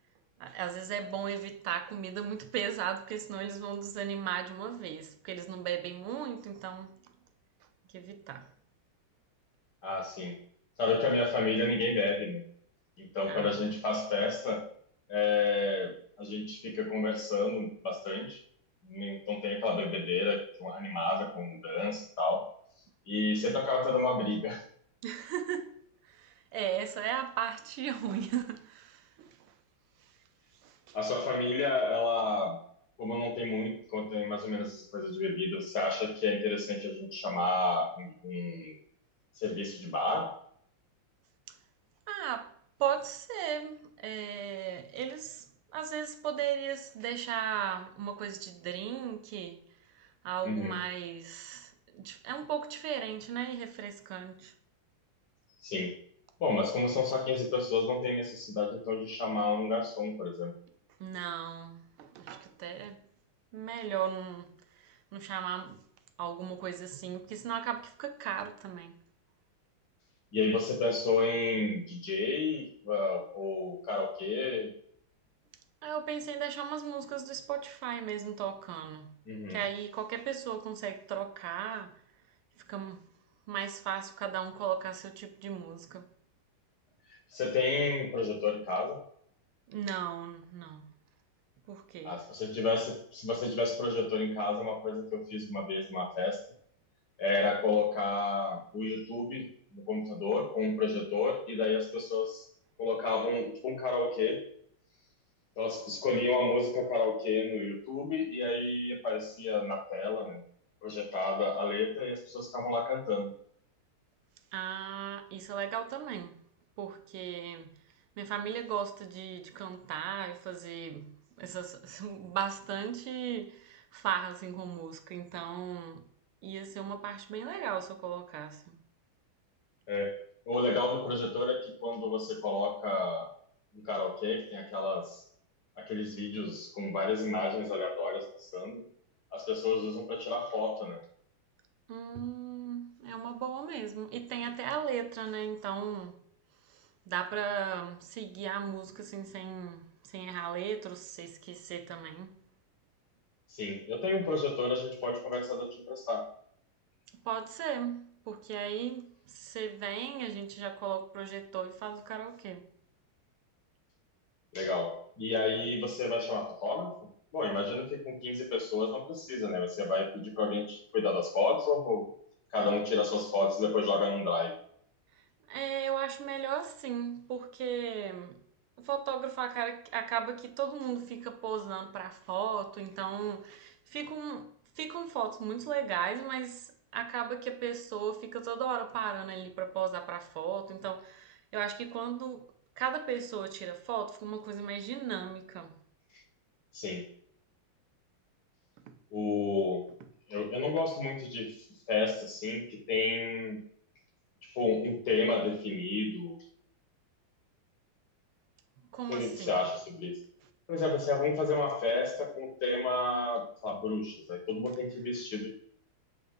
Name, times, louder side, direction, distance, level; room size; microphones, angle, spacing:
voice 1, 0.4-7.1 7.9-8.5 13.3-13.6 25.0-25.7 26.0-29.5 30.6-31.0 41.5-41.6 42.1-42.5 42.8-49.6 49.9-54.5 61.0-63.1 63.5-65.8 66.2-69.0 75.8-79.1 79.5-82.0 82.6-83.1 83.5-86.1 89.7-90.8 91.7-92.2 114.5-116.4 116.8-117.7 118.2-126.0 126.4-128.8 141.9-146.2 146.7-152.5 157.2-162.7 175.5-178.4 178.8-184.5 184.8-192.5 192.8-195.7 198.8-199.0 208.9-209.7 214.7-214.8, right 9 dB, 90° right, 1.5 m, -36 dB
voice 2, 9.8-10.4 10.8-12.4 13.0-14.7 15.1-18.4 18.8-22.5 23.1-24.6 30.9-32.6 33.0-38.8 39.4-40.4 50.4-50.8 55.6-56.0 56.4-60.5 70.3-74.7 79.3-79.6 87.3-89.0 92.0-96.4 97.2-102.5 102.8-104.5 105.6-110.4 110.8-113.3 129.9-133.3 133.7-135.2 135.8-138.8 139.3-141.0 153.5-156.3 164.5-167.0 167.3-172.1 172.5-174.6 196.7-197.1 199.1-199.9 200.3-203.6 204.4-206.4 209.1-210.2 210.7-215.5, left 3 dB, 55° left, 1.6 m, -31 dB
8.1 x 3.6 x 3.5 m
omnidirectional pair, 2.3 m